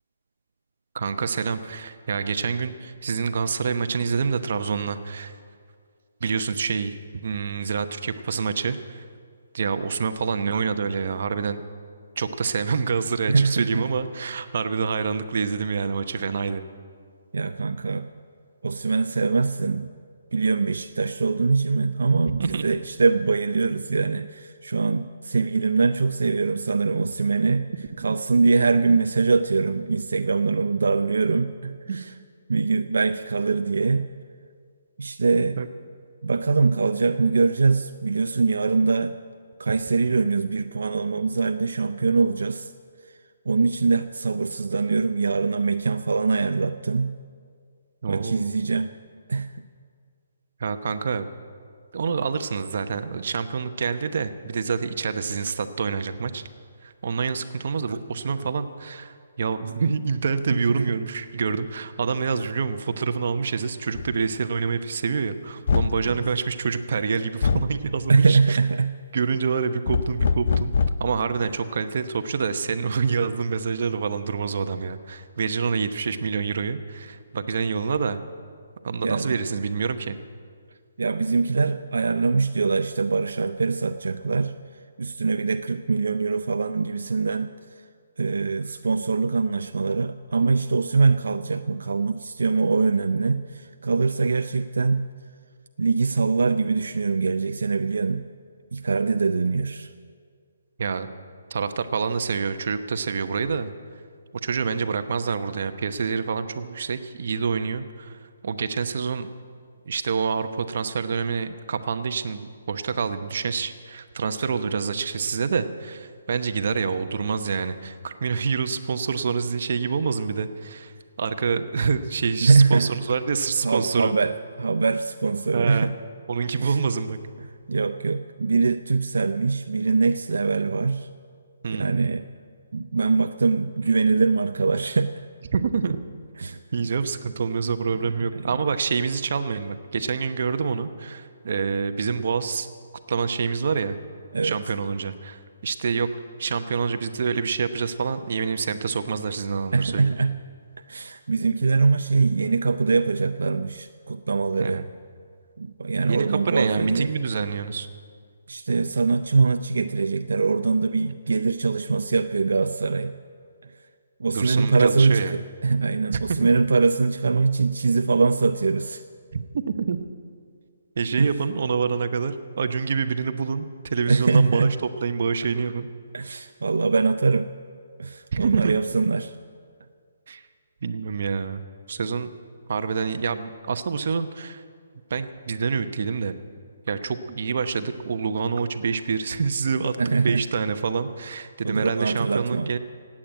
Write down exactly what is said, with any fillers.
Kanka selam. Ya geçen gün sizin Galatasaray maçını izledim de Trabzon'la. Biliyorsunuz şey hmm, Ziraat Türkiye Kupası maçı. Ya Osimhen falan ne oynadı öyle ya. Harbiden çok da sevmem Galatasaray'ı açık söyleyeyim ama harbiden hayranlıkla izledim yani maçı fenaydı. Ya kanka Osimhen'i sevmezsin. Biliyorum Beşiktaşlı olduğun için mi? Ama biz de işte bayılıyoruz yani. Şu an sevgilimden çok seviyorum sanırım Osimhen'i. Kalsın diye her gün mesaj atıyorum. Instagram'dan onu darlıyorum. Bir gün belki kalır diye. İşte bakalım kalacak mı göreceğiz. Biliyorsun yarın da Kayseri ile oynuyoruz. Bir puan almamız halinde şampiyon olacağız. Onun için de sabırsızlanıyorum. Yarına mekan falan ayarlattım. Maçı Oo. izleyeceğim. Ya kanka onu alırsınız zaten. Şampiyonluk geldi de bir de zaten içeride sizin statta oynanacak maç. Ondan yana sıkıntı olmaz da bu Osimhen falan. Ya internette bir yorum görmüş, gördüm. Adam ne yazmış biliyor musun? Fotoğrafını almış esas. Çocuk da bireysel oynamayı pek seviyor ya. Ulan bacağını kaçmış çocuk pergel gibi falan yazmış. Görünce var ya bir koptum bir koptum. Ama harbiden çok kaliteli topçu da senin o yazdığın mesajlarla falan durmaz o adam ya. Vereceksin ona yetmiş beş milyon euroyu. Bakacaksın yoluna da. Onu da nasıl Yani verirsiniz bilmiyorum ki. ya bizimkiler ayarlamış diyorlar işte Barış Alper'i satacaklar. Üstüne bir de kırk milyon euro falan gibisinden e, sponsorluk anlaşmaları. Ama işte Osimhen kalacak mı? Kalmak istiyor mu? O önemli. Kalırsa gerçekten ligi sallar gibi düşünüyorum gelecek sene biliyorsun. Icardi de dönüyor. Ya taraftar falan da seviyor. Çocuk da seviyor burayı da. O çocuğu bence bırakmazlar burada ya. Piyasa değeri falan çok yüksek. İyi de oynuyor. O geçen sezon işte o Avrupa transfer dönemi kapandığı için boşta kaldı. Düşeş transfer oldu biraz açıkçası size de. Bence gider ya o durmaz yani. kırk milyon euro sponsor sonra sizin şey gibi olmasın bir de. Arka şey sponsorunuz vardı ya sırt Ha- sponsoru. Haber, haber sponsoru. He, onun gibi olmasın bak. Yok yok. Biri Turkcell'miş, biri Next Level var. Hmm. Yani ben baktım güvenilir markalar. Yiyeceğim sıkıntı olmuyorsa problem yok. Ama bak şeyimizi çalmayın bak. Geçen gün gördüm onu. Ee, bizim Boğaz kutlama şeyimiz var ya şampiyon Evet. olunca. İşte yok şampiyon olunca biz de öyle bir şey yapacağız falan. Yeminim semte sokmazlar sizin adamları söyleyeyim. Bizimkiler ama şey yeni kapıda yapacaklarmış kutlamaları. He. Yani Yeni oradan kapı ne ya? Boğaz Miting mi ünlü. düzenliyorsunuz? İşte sanatçı manatçı getirecekler. Oradan da bir gelir çalışması yapıyor Galatasaray. Osimhen'in Dursun'um parasını çalışıyor çık yani. Aynen. Osimhen'in parasını çıkarmak için çizi falan satıyoruz. E şey yapın ona varana kadar. Acun gibi birini bulun. Televizyondan bağış toplayın. Bağış yayını yapın. Vallahi ben atarım. Onlar yapsınlar. Bilmiyorum ya. Bu sezon harbiden iyi. Ya aslında bu sezon ben bizden ümitliydim de. Ya çok iyi başladık. O Lugano maçı beş bir. Size attım beş tane falan. Dedim Onu herhalde hatırlatma. şampiyonluk gel.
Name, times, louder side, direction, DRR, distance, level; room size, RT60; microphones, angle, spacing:
voice 1, 0.9-5.3 6.2-7.0 7.2-9.0 9.5-11.6 12.2-16.6 22.4-22.6 28.0-28.2 31.9-32.1 35.6-35.7 48.0-48.5 50.6-51.3 51.9-56.4 56.8-68.6 69.1-70.7 71.0-78.2 78.8-80.2 100.8-101.1 101.5-103.7 104.4-109.3 109.9-120.9 121.2-124.1 125.5-125.9 126.3-127.2 131.6-131.9 135.5-136.0 136.7-142.7 143.1-144.0 144.4-146.1 146.4-150.2 154.6-154.9 156.0-157.9 164.3-165.3 166.3-166.5 169.3-170.1 171.0-174.8 175.0-175.9 178.3-178.8 180.3-180.4 180.8-181.6 181.9-182.3 182.7-184.6 185.1-186.3 186.9-190.0 190.2-192.8, right 5 dB, 55° right, 9 dB, 0.9 m, -27 dB
voice 2, 13.3-13.9 17.3-18.1 18.6-19.9 20.3-27.7 28.0-32.1 32.5-34.1 35.0-35.6 36.2-39.1 39.6-42.7 43.5-47.1 48.1-48.9 49.3-49.5 60.5-60.9 66.0-66.3 68.1-68.9 79.0-79.4 81.0-84.5 85.0-87.5 88.2-95.1 95.8-98.2 98.7-99.9 122.4-122.9 123.6-125.9 126.5-126.8 127.4-131.1 131.7-132.3 132.7-135.2 136.4-136.6 138.0-138.6 144.3-144.6 149.7-150.4 150.9-154.8 155.6-157.1 158.5-163.1 164.2-169.0 171.2-171.3 174.1-174.7 176.1-177.5 178.0-179.3 190.0-190.4 191.6-192.7, right 4 dB, 85° right, 8 dB, 0.5 m, -23 dB
sound 1, 63.9-64.2 65.7-66.1 67.4-67.7 69.9-71.1, left 5 dB, 50° left, 0.5 m, -23 dB
16.5 x 8.7 x 9.2 m, 2.1 s
hypercardioid pair, 165°, 0 cm